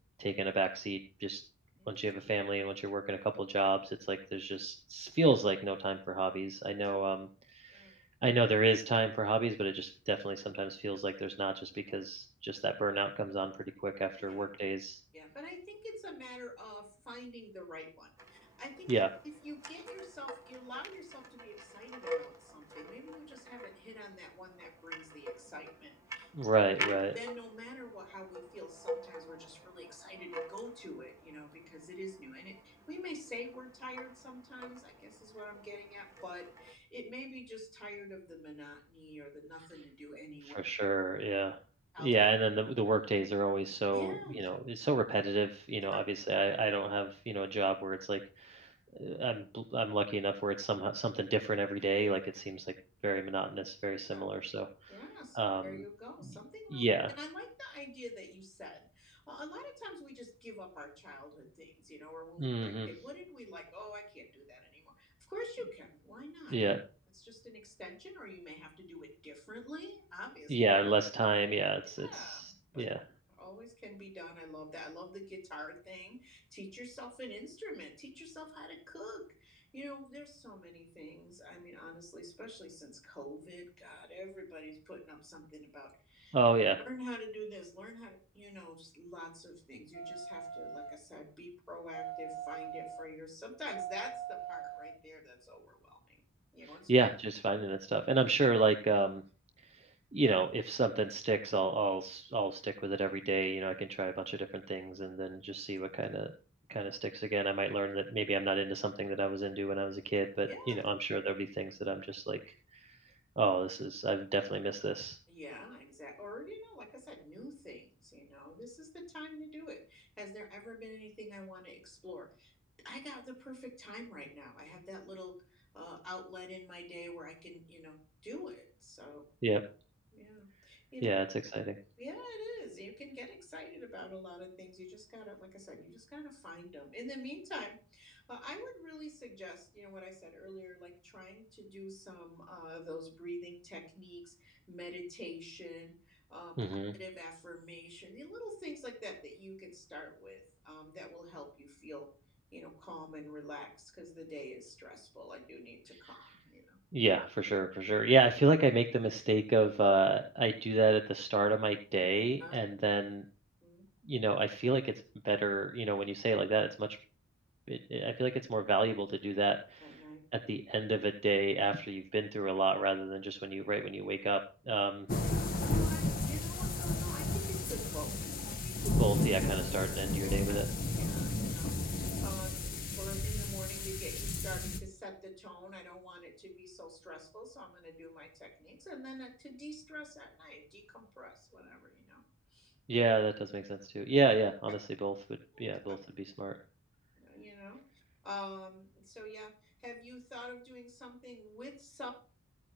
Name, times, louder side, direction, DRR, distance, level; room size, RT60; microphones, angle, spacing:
voice 1, 0.2-1.4 1.9-7.9 8.2-13.5 13.8-15.0 18.9-19.1 26.3-27.1 40.5-41.6 42.0-48.7 49.0-52.7 53.0-55.0 55.3-55.7 56.7-57.1 62.4-62.9 66.5-66.8 70.5-73.0 86.3-86.8 96.6-99.2 99.7-106.3 106.7-112.4 112.8-112.9 113.4-115.2 129.4-129.6 131.0-131.3 131.5-131.8 146.6-146.9 156.0-156.1 156.9-163.2 164.0-164.9 165.2-166.9 167.7-170.0 170.5-174.4 174.7-175.1 178.8-180.6 192.9-195.1 195.6-196.0 196.4-196.5, right 3 dB, 30° right, 8 dB, 0.8 m, -31 dB
voice 2, 1.8-2.1 6.8-7.0 7.7-7.9 14.2-14.5 15.1-18.9 19.4-26.3 26.8-40.6 41.9-42.1 43.9-44.4 45.9-46.0 54.1-54.2 54.9-56.8 57.2-66.6 67.1-70.5 72.0-72.9 73.4-86.3 86.8-96.0 96.5-96.9 105.8-105.9 110.5-110.9 115.3-122.5 122.8-129.3 130.1-131.1 132.0-146.6 147.0-152.1 152.5-156.8 162.4-162.6 163.6-163.9 169.8-170.2 175.1-178.7 180.2-180.6 181.0-192.2 192.5-192.7 195.5-195.7 197.2-197.8 198.2-202.1, left 1 dB, ahead, -2 dB, 5.4 m, -48 dB
sound 1, 18.2-36.8, equal, 15° right, 2.0 m, -47 dB
sound 2, 89.9-91.0 91.9-93.1 93.7-95.0 95.5-95.6, right 8 dB, 90° right, 1.2 m, -42 dB
sound 3, 175.1-184.8, left 2 dB, 45° left, 1.6 m, -34 dB
16.0 x 8.6 x 3.1 m, 0.37 s
head